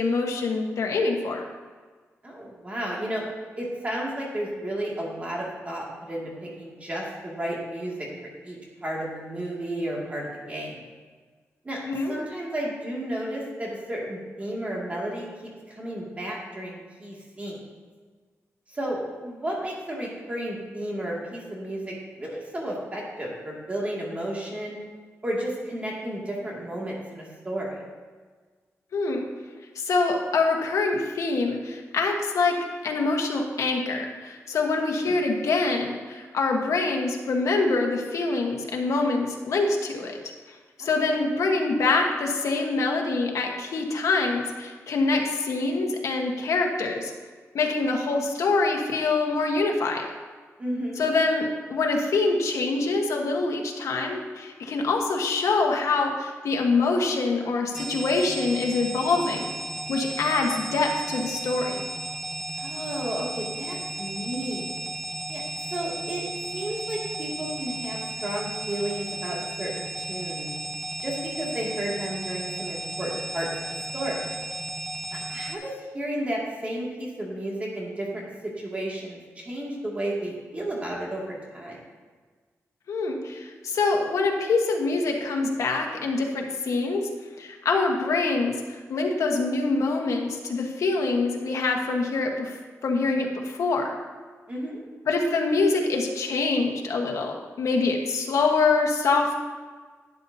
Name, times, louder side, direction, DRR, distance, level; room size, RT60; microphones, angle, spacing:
voice 1, 0.0-1.4 11.9-12.1 28.9-29.3 29.7-32.6 32.8-40.2 40.8-47.1 47.5-50.1 51.0-59.5 59.9-61.9 82.9-87.1 87.4-92.5 92.8-94.0 95.1-99.3, left 3 dB, 80° left, 1 dB, 1.3 m, -25 dB
voice 2, 2.2-3.2 3.6-8.1 8.4-10.8 11.6-11.8 12.1-17.6 18.7-24.8 25.2-27.8 34.9-35.2 40.8-40.9 50.6-51.0 62.6-64.7 65.3-66.2 66.5-70.5 71.0-73.5 73.9-74.3 75.1-81.8 94.5-94.8, right 1 dB, 25° right, -3 dB, 2.3 m, -33 dB
sound 1, 57.7-75.6, right 1 dB, ahead, 0.9 m, -34 dB
12.0 x 9.5 x 2.8 m, 1.5 s
wide cardioid pair, 120°, 5 cm